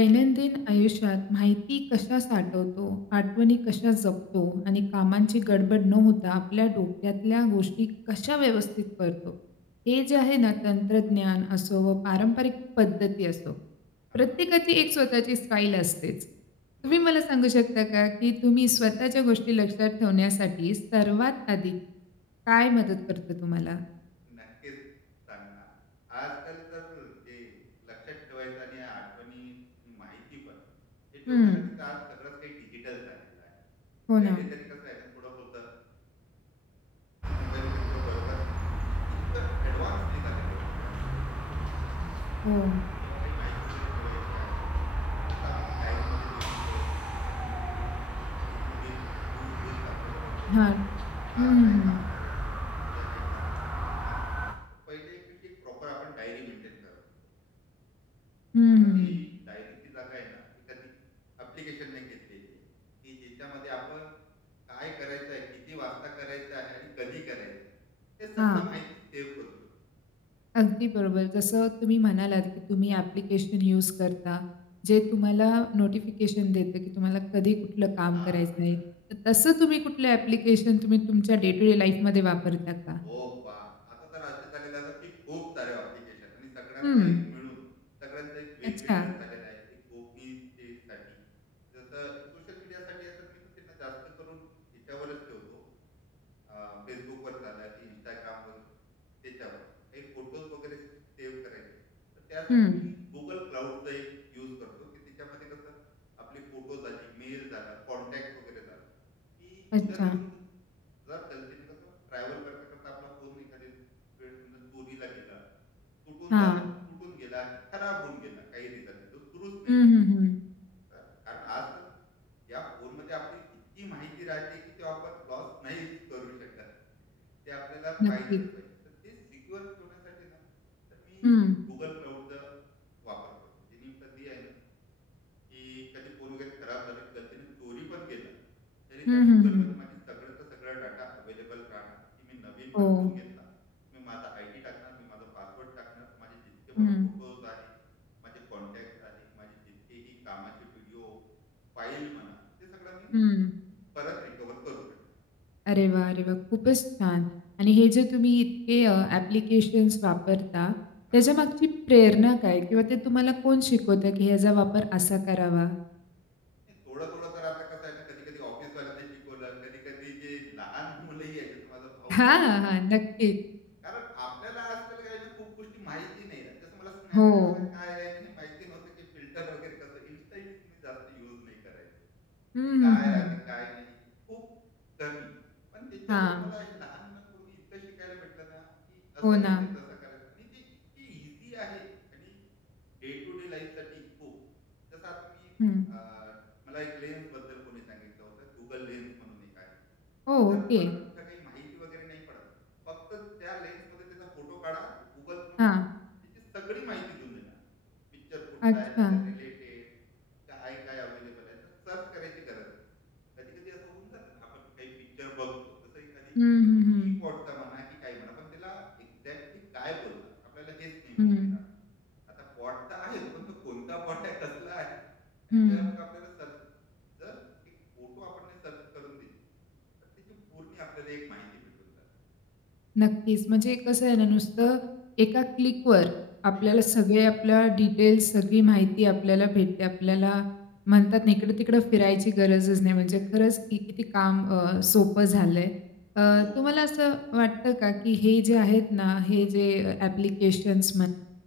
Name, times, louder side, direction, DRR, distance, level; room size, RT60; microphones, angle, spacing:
voice 1, 0.0-9.3 9.9-13.6 14.1-16.1 16.8-21.8 22.5-23.8 31.3-31.7 34.1-34.4 42.4-42.8 50.5-50.8 51.4-52.0 58.5-59.2 68.4-68.6 70.5-74.4 74.8-76.7 77.0-78.8 79.3-83.0 86.8-87.2 88.9-89.1 102.5-102.8 109.7-110.2 116.3-116.7 119.7-120.4 128.0-128.4 131.2-131.6 139.1-139.7 142.7-143.1 146.8-147.1 153.1-153.5 155.7-157.3 157.6-160.7 161.1-161.5 161.9-165.8 172.1-173.4 177.1-177.7 182.5-183.3 186.1-186.5 189.2-189.7 195.6-195.9 200.3-200.9 205.6-205.9 208.6-209.3 216.4-217.2 221.2-221.5 225.5-225.9 233.0-234.8 235.2-236.1 236.4-240.4 240.9-243.8 244.1-245.7 246.2-251.1, left 5 dB, 65° left, 13 dB, 0.4 m, -23 dB
voice 2, 24.2-24.7 25.3-25.7 26.1-27.6 27.8-29.6 29.8-30.6 31.1-33.5 34.2-35.7 37.2-38.4 38.8-41.6 43.0-44.6 45.3-46.9 47.4-47.9 48.5-49.0 49.3-50.7 51.3-54.3 54.9-55.2 55.6-57.0 58.9-60.4 60.7-60.8 61.4-62.6 63.0-64.1 64.7-67.5 68.2-69.5 74.8-75.1 78.1-78.8 83.0-87.6 88.0-91.2 91.7-93.4 93.6-94.4 94.9-95.6 96.5-98.6 99.2-99.6 99.9-100.8 101.2-101.6 102.3-104.0 104.3-104.9 105.2-105.7 106.2-108.8 109.4-110.3 111.0-113.7 114.2-115.4 116.1-116.6 117.0-119.8 120.9-121.8 122.5-123.4 123.7-126.6 127.4-128.6 129.0-129.2 129.5-130.4 130.9-131.3 131.7-132.5 133.0-133.3 133.7-134.5 135.5-138.3 138.9-143.4 143.9-146.4 146.7-147.7 148.2-149.6 149.9-151.2 151.7-153.2 153.9-154.8 161.1-161.3 166.8-172.8 173.8-181.9 182.8-184.0 184.3-184.4 185.0-185.3 185.7-190.6 191.0-191.8 192.1-192.4 192.9-194.3 194.9-195.5 195.9-196.3 196.6-199.7 200.5-200.9 201.3-202.4 202.8-205.6 206.5-207.5 208.3-209.8 210.5-211.5 211.8-212.7 213.4-214.9 215.2-216.4 217.0-220.1 220.5-221.6 222.6-225.0 225.5-226.5 227.2-227.3 228.0-229.3 230.5-232.0 240.8-241.1 243.1-243.3 246.3-246.8, left 1 dB, 45° left, -2 dB, 1.7 m, -43 dB
sound 1, 37.2-54.5, equal, 5° right, 0.3 m, -33 dB
6.5 x 6.3 x 3.3 m, 0.81 s
head